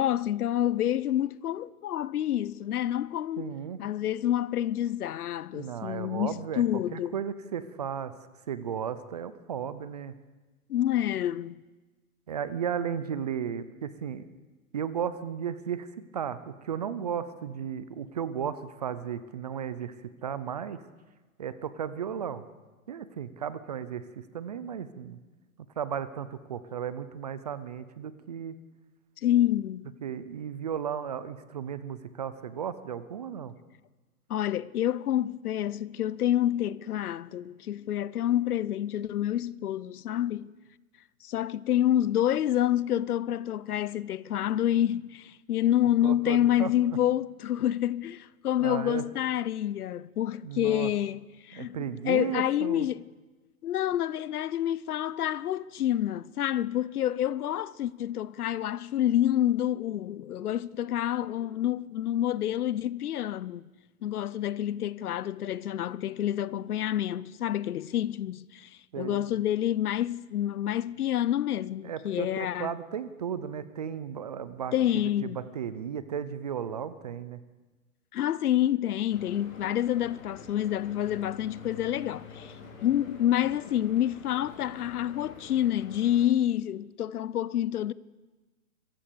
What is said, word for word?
Nossa, então eu vejo muito como hobby isso, né? Não como, Sim. às vezes, um aprendizado, Não, assim, é um óbvio, é qualquer estudo. coisa que você faz, que você gosta, é um hobby, né? É, É, e além de ler, porque assim, eu gosto de exercitar. O que eu não gosto de, o que eu gosto de fazer, que não é exercitar mais, é tocar violão. E, enfim, acaba que é um exercício também, mas não trabalha tanto o corpo, trabalha muito mais a mente do que, do sim. que. E violão, é, instrumento musical, você gosta de algum ou não? Olha, eu confesso que eu tenho um teclado que foi até um presente do meu esposo, sabe? Só que tem uns dois anos que eu tô para tocar esse teclado e, e Não não, não toca, tenho mais não. desenvoltura como eu Ah, é. gostaria, Nossa, porque é é, preguiça aí ou... me. Não, na verdade me falta a rotina, sabe? Porque eu, eu gosto de tocar, eu acho lindo, o- eu gosto de tocar o- no, no modelo de piano. Não gosto daquele teclado tradicional que tem aqueles acompanhamentos, sabe? Aqueles ritmos. Eu gosto Tem. dele mais, mais piano mesmo, É, que porque o é a... teclado tem tudo, né? Tem ba- batida de Tem. bateria, até de violão tem, né? Ah, sim, tem, tem várias adaptações, dá para fazer bastante coisa legal. Hum, Mas assim, me falta a, a rotina de ir tocar um pouquinho todo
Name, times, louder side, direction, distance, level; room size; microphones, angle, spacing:
voice 1, 0.0-7.2 10.7-11.6 29.2-29.9 34.3-40.5 41.2-51.8 52.1-53.1 53.6-63.7 64.0-72.7 74.7-75.4 78.1-82.6 82.8-87.9, left 12 dB, 75° left, 0.8 m, -28 dB
voice 2, 3.4-3.8 5.5-6.6 6.9-8.1 8.5-10.2 12.3-14.3 14.7-19.9 20.2-20.8 21.4-22.4 22.9-25.2 25.8-28.5 30.0-33.5 46.0-46.7 48.6-49.0 50.4-50.9 51.5-52.9 68.9-69.3 71.8-74.7 75.2-77.4, right 8 dB, 30° right, 0.6 m, -35 dB
Stream / Boat Water vehicle, 79.1-86.3, left 4 dB, 60° left, 4.9 m, -47 dB
26.0 x 15.0 x 6.8 m
hypercardioid pair, 165°, 45 cm